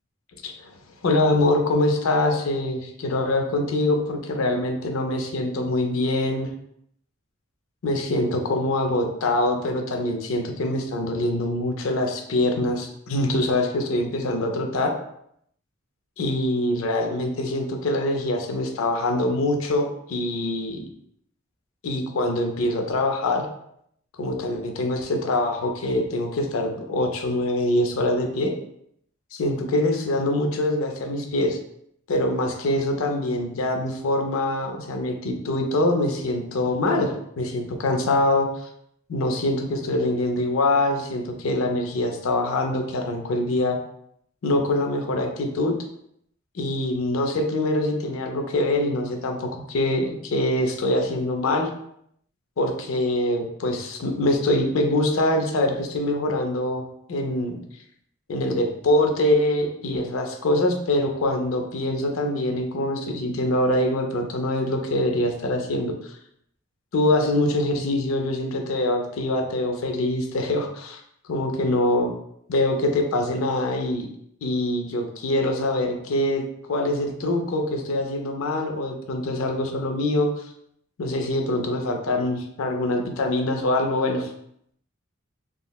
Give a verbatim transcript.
Hola amor, ¿cómo estás? Eh, quiero hablar contigo porque realmente no me siento muy bien, me siento como agotado, pero también siento que me están doliendo mucho las piernas. Tú sabes que estoy empezando a trotar y realmente siento que la energía se me está bajando mucho y, y cuando empiezo a trabajar, como también tengo este trabajo que tengo que estar ocho, nueve, diez horas de pie. Siento que le estoy dando mucho desgaste a mis pies, pero más que eso también ya mi forma, o sea, mi actitud y todo, me siento mal, me siento cansado, no siento que estoy rindiendo igual, siento que la energía está bajando, que arranco el día no con la mejor actitud y no sé primero si tiene algo que ver y no sé tampoco qué, qué estoy haciendo mal, porque pues me estoy, me gusta el saber que estoy mejorando en en el deporte y esas cosas, pero cuando pienso también en cómo me estoy sintiendo ahora, digo, de pronto no es lo que debería estar haciendo. Tú haces mucho ejercicio, yo siempre te veo activa, te veo feliz, te veo como que no veo que te pase nada y, y yo quiero saber qué, cuál es el truco, qué estoy haciendo mal o de pronto es algo solo mío. No sé si de pronto me faltan algunas vitaminas o algo. Bueno,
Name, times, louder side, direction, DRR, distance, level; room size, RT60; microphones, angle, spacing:
voice 1, 1.0-6.5 7.8-14.9 16.2-20.8 21.8-23.5 24.2-28.5 29.3-31.6 32.1-38.5 39.1-43.8 44.4-45.7 46.5-51.7 52.6-57.6 58.3-66.1 66.9-71.0 71.3-72.1 72.5-74.1 74.4-80.3 81.0-84.3, left 1 dB, 70° left, 4 dB, 0.4 m, -24 dB
3.6 x 2.0 x 2.2 m, 0.73 s
head